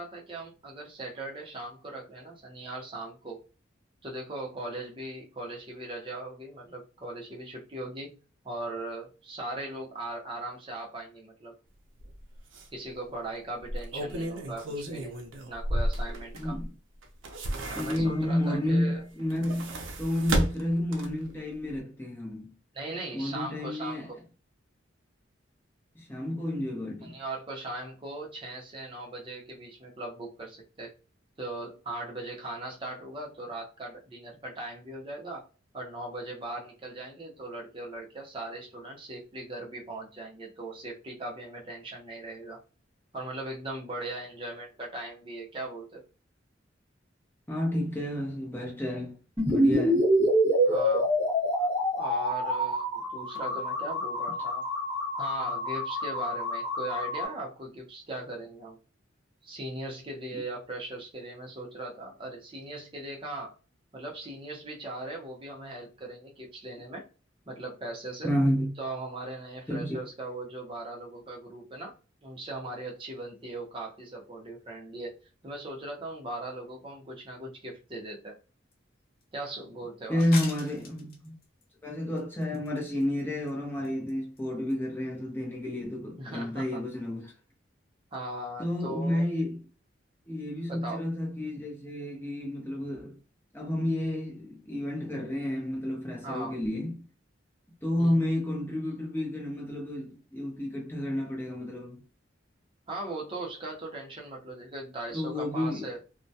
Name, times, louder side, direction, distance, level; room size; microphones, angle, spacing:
voice 1, 0.0-3.4 4.0-11.6 12.7-15.2 15.5-16.6 17.8-19.0 22.7-24.2 27.0-31.0 31.4-35.5 35.7-42.6 43.1-46.0 50.6-51.1 52.0-54.7 55.2-58.8 59.4-63.6 63.9-67.1 67.5-68.3 68.8-71.9 72.2-75.2 75.4-78.4 79.3-80.2 86.2-86.8 88.1-89.2 90.7-91.1 96.2-96.6 98.0-98.2 102.9-106.0, right 2 dB, 25° right, 0.7 m, -39 dB
sound 1, 12.0-12.1 12.5-12.6 13.6-16.6 17.0-18.4 19.2-21.3 21.7-21.8, right 1 dB, 85° right, 0.5 m, -32 dB
voice 2, 16.3-16.7 17.7-22.5 23.1-24.1 25.9-27.2 47.5-49.2 49.4-50.0 51.6-51.7 68.2-68.7 69.7-70.1 80.1-81.4 81.8-87.3 88.6-89.6 90.3-93.2 93.5-97.0 97.8-102.0 105.1-105.9, left 1 dB, 10° left, 0.7 m, -30 dB
sound 2, 49.4-57.3, equal, 10° right, 1.0 m, -27 dB
sound 3, 78.7-78.8 79.2-79.3 80.2-81.6 82.2-83.2 83.5-83.6 83.8-84.1 84.4-84.5 84.7-84.8, left 4 dB, 50° left, 0.6 m, -41 dB
2.2 x 2.1 x 2.6 m
head